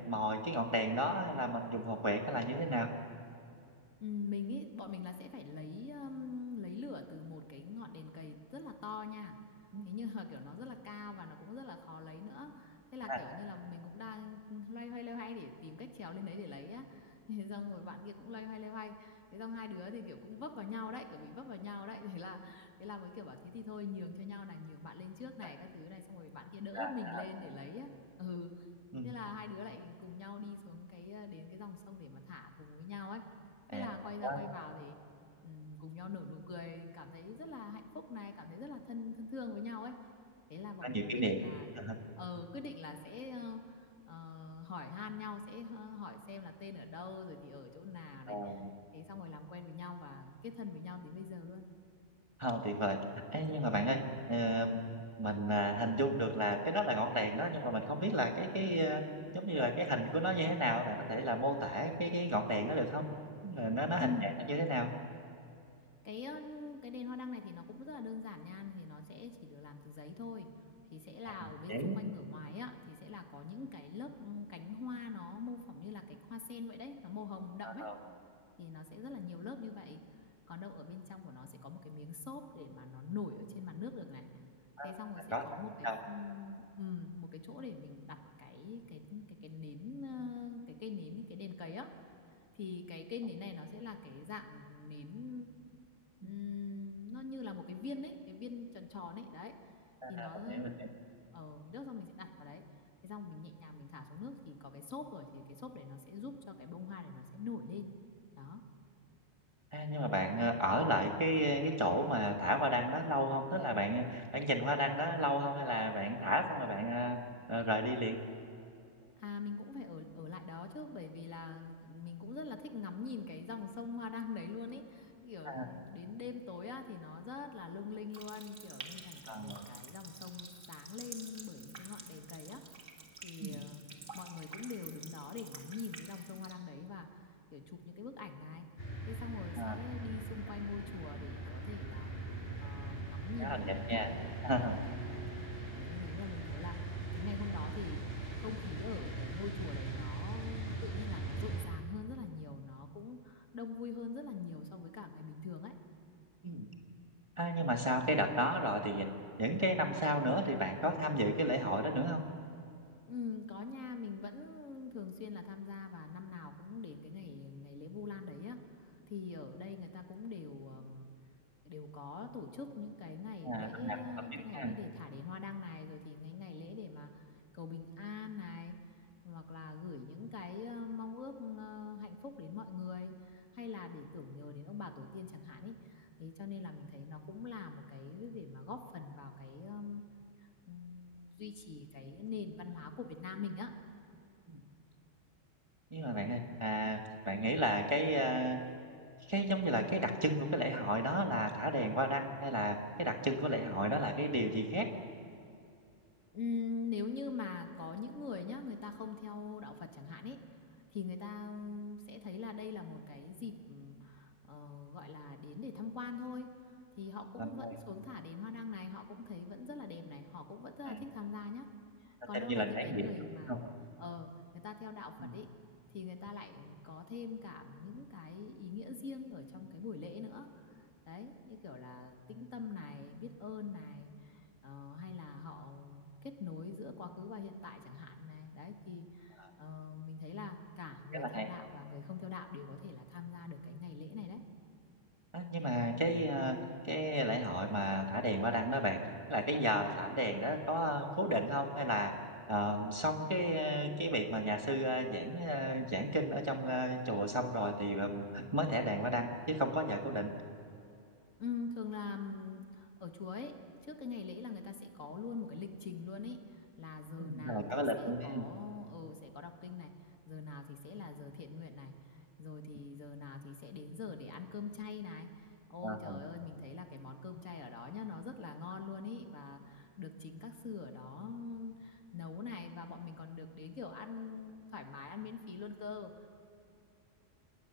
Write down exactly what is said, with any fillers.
mồi cái ngọn đèn đó hay là mình dùng hộp quẹt hay là như thế nào? Ừm, mình ấy, bọn mình là sẽ phải lấy um, lấy lửa từ một cái ngọn đèn cầy rất là to nha. Thế nhưng mà kiểu nó rất là cao và nó cũng rất là khó lấy nữa. Thế là kiểu như À, là mình cũng đang loay hoay loay hoay để tìm cách trèo lên đấy để lấy á. Thế xong rồi bạn kia cũng loay hoay loay hoay. Thế xong hai đứa thì kiểu cũng vấp vào nhau đấy, kiểu bị vấp vào nhau đấy. Thế là thế là mới kiểu bảo thế thì thôi nhường cho nhau này, nhường bạn lên trước này các thứ này, xong rồi bạn kia đỡ mình lên để lấy á. Ừ. Thế là ừm, hai đứa lại cùng nhau đi xuống cái đến cái dòng sông để mà thả cùng với nhau ấy. Thế à, là quay ra quay quá vào thì ừm, cùng nhau nở nụ cười, cảm thấy rất là hạnh phúc này, cảm thấy rất là thân thân thương với nhau ấy. Thế là có bọn nhiều mình kỷ quyết định niệm. là À ha, ờ, quyết định là sẽ ờ, ờ, hỏi han nhau, sẽ h- hỏi xem là tên ở đâu rồi thì ở chỗ nào này. Thế xong rồi làm quen với nhau và kết thân với nhau đến bây giờ luôn. ờ, tuyệt vời. Ê, nhưng mà bạn ơi, ờ, mình, à, hình dung được là cái đó là ngọn đèn đó, nhưng mà mình không biết là cái cái, ơ, giống như là, cái hình của nó như thế nào, bạn có thể là mô tả cái cái ngọn đèn đó được không? Là nó nó hình dạng nó như thế nào? cái ơ, cái đèn hoa đăng này thì nó cũng rất là đơn giản nha, thì nó sẽ chỉ được làm từ giấy thôi. Thì sẽ là ở bên xung quanh Giấy. cửa ngoài á thì sẽ là có những cái lớp cánh hoa nó mô phỏng như là cánh hoa sen vậy đấy, nó màu hồng đậm ấy. Ờ, Thì nó sẽ rất là nhiều lớp như vậy. Còn đâu ở bên trong của nó sẽ có một cái miếng xốp để mà nó nổi ở trên mặt nước được này. ờ, Thế xong rồi sẽ có có một cái đâu? ừm, một cái chỗ để mình đặt cái cái cái cái nến, ờ, cái cây nến, cái đèn cầy á. Thì cái cây nến này nó sẽ là cái dạng nến, ừm, nó như là một cái viên ấy, cái viên tròn tròn ấy đấy. À, Thì à, nó mình hiểu, mình hiểu. ờ mình đốt xong mình sẽ đặt vào đấy. Thế xong mình nhẹ nhàng mình thả xuống nước thì có cái xốp rồi, thì cái xốp đấy nó sẽ giúp cho cái bông hoa này nó sẽ nổi lên. Đó. A, nhưng mà bạn, ờ, ở lại cái cái chỗ mà thả hoa đăng đó lâu hông? Tức là bạn, bạn nhìn hoa đăng đó lâu hông hay là bạn thả xong rồi bạn, ờ, ờ, rời đi liền? À, mình cũng phải ở ở lại đó chứ, bởi vì là mình cũng rất là thích ngắm nhìn cái dòng sông Hoa Đăng đấy luôn ấy. Kiểu À, đến đêm tối á thì nó rất là lung linh luôn, kiểu như ờ, thành một cái dòng sông sáng lên bởi những cái ngọn đèn cầy á. Thì ờ, mọi người cũng đều đứng đó để ngắm nhìn cái dòng sông Hoa Đăng đấy và kiểu chụp những cái bức ảnh này. Thế xong rồi à, sẽ đi xung quanh ngôi chùa để có thể là ờ, ngắm khá nhìn là được đẹp những nha. cái cảnh đẹp này. Đấy, nếu mà mình thấy là cái ngày hôm đó thì không khí ở cái ngôi chùa đấy nó tự nhiên là nó rộn ràng hơn rất là nhiều, nó cũng đông vui hơn rất là nhiều so với cả ngày bình thường ấy. Ừm. A, nhưng mà sau cái đợt đó rồi thì những cái năm sau nữa thì bạn có tham dự cái lễ hội đó nữa hông? Ừm, có nha, mình vẫn thường xuyên là tham gia và năm nào cũng đến cái ngày ngày lễ Vu Lan đấy á. Thì ở đây người ta cũng đều ờm, đều có tổ chức những cái ngày À, năm lễ, nào cũng tổ chức cái ngày ha. lễ để thả đèn hoa đăng này, rồi thì cái ngày lễ để mà cầu bình an này, hoặc là gửi những cái ờ, mong ước ờ, hạnh phúc đến mọi người, hay là để tưởng nhớ đến ông bà tổ tiên chẳng hạn ý. Thế cho nên là mình thấy nó cũng là một cái để mà góp phần vào cái ờm, duy trì cái nền văn hóa của Việt Nam mình á. Nhưng mà bạn ơi, à, bạn nghĩ là cái, a, cái, giống như là, cái đặc trưng của cái lễ hội đó là thả đèn hoa đăng hay là cái đặc trưng của lễ hội đó là cái điều gì khác? Ừm, nếu như mà có những người nhá, người ta không theo đạo Phật chẳng hạn ấy, thì người ta sẽ thấy là đây là một cái dịp, ờ, gọi là, đến để tham quan thôi. Thì họ Ờ, cũng vẫn xuống thả đèn hoa đăng này, họ cũng thấy vẫn rất là đẹp này, họ cũng vẫn rất là ừm, thích tham gia nhá. nó Còn xem đâu như là với những trải cái nghiệm, người đúng mà, hông? ờ, người ta theo đạo Phật Ừm, ấy, thì người ta lại có thêm cả những cái ý nghĩa riêng ở trong cái buổi lễ nữa. Đấy, như kiểu là tĩnh tâm này, biết ơn này, ờ, hay là họ kết nối giữa quá khứ và hiện tại chẳng hạn này. Đấy, thì ờ, mình thấy là cả rất người là theo hay. đạo và người không theo đạo đều có thể là tham gia được cái ngày lễ này đấy. Á, nhưng mà cái, a, cái lễ hội mà thả đèn hoa đăng đó bạn, là cái giờ thả đèn đó có cố định hông? Hay là, ờ, xong cái, a, cái việc mà nhà sư, a, giảng, a, giảng kinh ở trong, a, chùa xong rồi thì, ừm, mới thả đèn hoa đăng chứ không có giờ cố định? Ừm, thường là, ừm, ở chùa ấy, trước cái ngày lễ là người ta sẽ có luôn một cái lịch trình luôn ấy, là giờ Ừm, rồi nào có thì lịch sẽ luôn ha. có ừ, sẽ có đọc kinh này, giờ nào thì sẽ là giờ thiện nguyện này, rồi thì giờ nào thì sẽ đến giờ để ăn cơm chay này. Ôi Ờ, trời ơi, mình thấy là cái món cơm chay ở đó nhá, nó rất là ngon luôn ấy, và được chính các sư ở đó nấu này, và bọn mình còn được đến, kiểu, ăn thoải mái, ăn miễn phí luôn cơ.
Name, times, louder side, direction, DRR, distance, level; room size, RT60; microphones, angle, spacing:
voice 1, 0.0-2.9 9.7-9.9 13.0-13.2 26.7-27.2 28.9-29.1 33.7-33.9 34.2-34.4 40.8-41.4 41.8-41.9 48.3-48.7 52.4-53.0 53.3-54.0 54.3-54.8 55.2-59.0 59.3-63.0 63.4-64.9 71.3-72.0 77.6-78.0 84.8-84.9 85.3-85.4 85.8-86.0 96.2-96.3 100.0-100.9 109.7-117.2 117.5-118.2 125.4-125.6 129.3-129.7 133.4-133.6 139.6-139.8 143.4-144.1 144.4-144.8 156.4-156.7 157.4-159.1 159.4-162.2 173.4-174.0 174.5-174.8 194.5-194.6 195.9-198.6 199.3-204.9 217.4-217.7 220.9-221.0 222.3-223.1 223.5-223.6 225.2-225.3 241.1-241.5 245.3-246.6 246.8-249.0 249.3-252.1 252.5-260.3 267.2-268.5 275.8-276.2, equal, 25° right, 3 dB, 1.5 m, -33 dB
voice 2, 4.0-9.4 9.9-27.9 28.2-28.7 29.0-33.2 33.7-35.0 35.4-40.0 40.5-41.8 42.2-48.6 48.9-51.7 64.0-64.3 66.0-70.5 70.9-77.9 78.6-80.0 80.5-84.3 84.8-91.9 92.6-95.5 96.2-99.5 100.1-100.9 101.3-102.6 103.0-107.9 108.4-108.6 119.2-132.6 133.2-133.8 134.1-138.7 139.1-145.3 145.8-148.0 148.4-155.7 163.1-171.1 171.7-177.3 177.5-178.8 179.2-190.0 190.4-193.7 206.3-210.4 210.9-216.5 217.0-221.7 222.0-223.6 224.0-224.3 224.5-225.5 225.9-244.4 261.4-263.6 263.9-286.3, left 5 dB, 90° left, 6 dB, 1.9 m, -44 dB
Water tap faucet, 128.1-136.5, right 4 dB, 85° right, 2.4 m, -51 dB
sound 1, 138.8-151.6, right 2 dB, 50° left, 5.0 m, -41 dB
27.5 x 18.5 x 6.8 m, 2.6 s
omnidirectional pair, 1.3 m